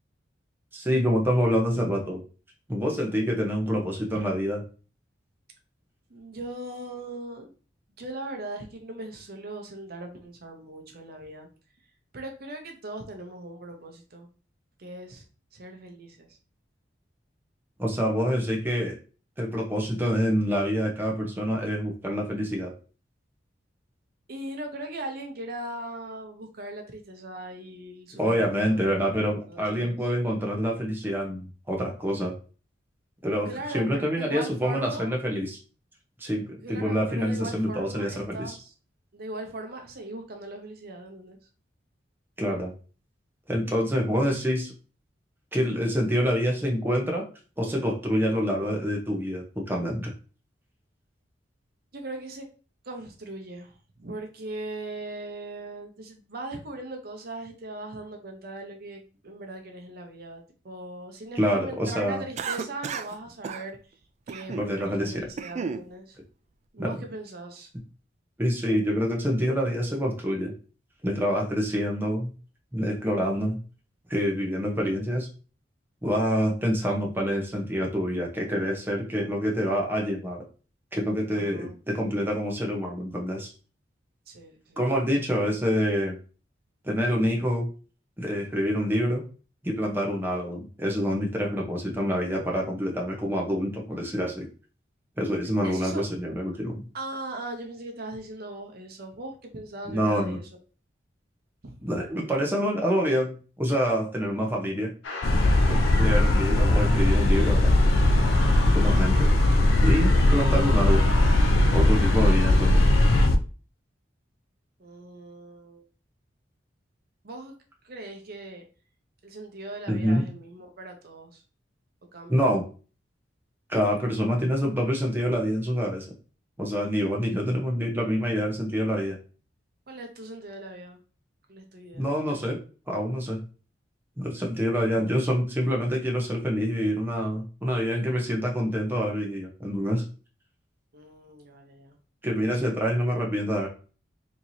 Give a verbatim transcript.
Sí, como estamos hablando hace rato. ¿Vos sentís que tenés un propósito en la vida? Yo, yo la verdad es que no me suelo sentar a pensar mucho en la vida, pero creo que todos tenemos un propósito, que es ser felices. O sea, vos decís que el propósito en la vida de cada persona es buscar la felicidad. Y no creo que alguien quiera buscar la tristeza y el Obviamente, sufrimiento ¿verdad? Pero en su alguien puede existencia. encontrar la felicidad en otras cosas. Pero Claro, siempre pero de terminaría, igual supongo, en forma, hacerle feliz. Sí, tipo, claro, la pero de igual finalización de todo sería forma ser feliz. estás, de igual forma seguís buscando la felicidad, ¿entendés? Claro. Entonces, vos decís que el el sentido de la vida se encuentra o se construye a lo largo de, de tu vida, justamente. Yo creo que se construye, porque des- vas descubriendo cosas y te vas dando cuenta de lo que en verdad querés en la vida. Tipo, sin Claro, o experimentar la sea, tristeza, no vas a saber qué, lo de qué la es la felicidad. felicidad, ¿entendés? ¿Vos qué No. pensás? Y sí, yo creo que el sentido de la vida se construye. Mientras vas creciendo, explorando, eh, viviendo experiencias, vas pensando cuál es el sentido de tu vida, qué querés ser, qué es lo que te va a llevar, qué es lo que te, Ujú. te completa como ser humano, ¿entendés? Sí, sí. Como has dicho, ese de tener un hijo, de escribir un libro y plantar un árbol. Esos son mis tres propósitos en la vida para completarme como adulto, por decir así. Eso dicen Eso algunas son... veces, yo me último. Ah, ah, yo pensé que estabas diciendo vos eso. ¿Vos qué pensabas No, acerca de no, eso? me parece algo, algo bien. O sea, tener una familia, leer un libro, o escribir un libro, totalmente. Y plantar un árbol, otro tipo de vida. Pues. Mm, ¿Vos crees que el sentido de la vida es Ujú. el mismo para todos? ¿O cambia? No, cada persona tiene su propio sentido de la vida en su cabeza. O sea, ni vos ni yo tenemos ni la misma idea del sentido de la vida. ¿Cuál es tu sentido de la vida? ¿Cuál es tu idea? No, no sé, aún no sé. El sentido de la vida, yo son- simplemente quiero ser feliz y vivir una, una vida en que me sienta contento de haber vivido. ¿Entendés? Mm, ya vale, ya. Que mire hacia atrás y no me arrepienta de haber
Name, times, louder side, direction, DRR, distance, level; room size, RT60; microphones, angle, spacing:
voice 1, 0.7-2.2 2.7-4.6 17.8-18.9 19.4-22.7 28.2-32.3 33.2-33.5 33.7-35.6 36.2-38.5 42.4-42.7 43.5-44.7 45.5-47.2 47.6-50.1 61.4-62.2 64.5-65.2 66.8-66.9 68.4-70.5 71.0-72.3 72.7-73.6 74.1-75.3 76.0-80.4 80.9-83.5 84.8-86.2 86.8-87.7 88.2-89.2 89.6-94.5 95.2-96.8 99.9-100.4 101.8-104.9 105.7-107.7 108.7-109.4 109.8-111.1 111.7-112.8 119.9-120.3 122.3-122.6 123.7-126.1 126.6-129.2 132.0-132.6 132.9-133.4 134.2-140.0 142.2-143.7, equal, 10° right, -1 dB, 0.8 m, -26 dB
voice 2, 6.1-7.5 8.0-11.5 12.1-14.3 14.8-15.2 15.5-16.4 24.3-30.1 33.5-35.1 36.6-38.7 39.1-41.4 51.9-52.5 52.8-63.9 64.3-66.2 66.7-67.7 81.3-81.8 84.3-84.8 95.6-96.0 96.9-100.5 101.6-101.9 106.4-106.6 114.8-115.9 117.2-117.5 117.8-118.7 119.2-121.4 122.1-122.5 123.9-124.1 129.9-131.0 131.5-132.1 140.9-142.0, right 2 dB, 55° right, 3 dB, 0.7 m, -39 dB
Cough, 62.4-63.2 63.4-63.6 64.3-64.7 65.1-65.8, right 5 dB, 40° right, 0.3 m, -33 dB
sound 1, 105.0-113.3, left 2 dB, 90° left, 0.8 m, -34 dB
sound 2, 105.2-113.4, left 1 dB, 55° left, 0.4 m, -20 dB
4.5 x 2.8 x 2.6 m, 0.37 s
head